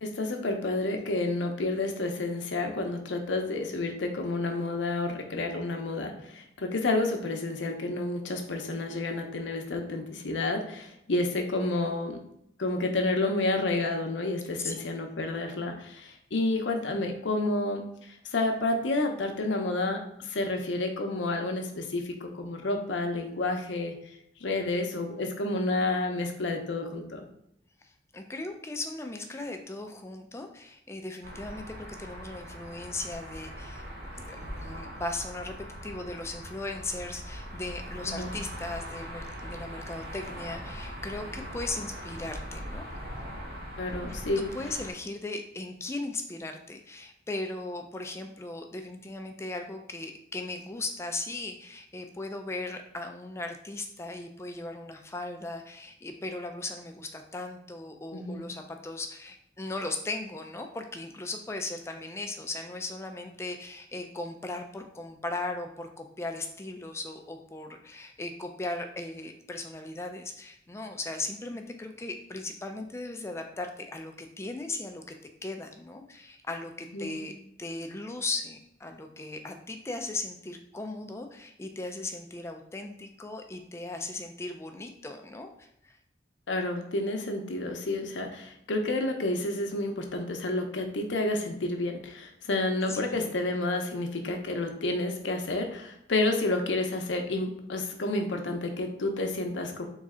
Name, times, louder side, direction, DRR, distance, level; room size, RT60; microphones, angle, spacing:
voice 1, 0.0-12.2 12.6-17.8 18.3-23.9 24.4-27.3 38.1-38.3 43.8-44.5 58.1-58.5 76.9-77.2 86.5-99.9, left 2 dB, 90° left, 4 dB, 0.7 m, -30 dB
voice 2, 27.8-33.8 34.1-42.8 44.4-75.1 75.4-77.3 77.6-86.0 92.9-93.4, left 2 dB, 15° left, 5 dB, 0.3 m, -37 dB
sound 1, 31.2-44.9, equal, 55° right, 0.8 m, -41 dB
3.8 x 3.2 x 3.6 m, 0.77 s
head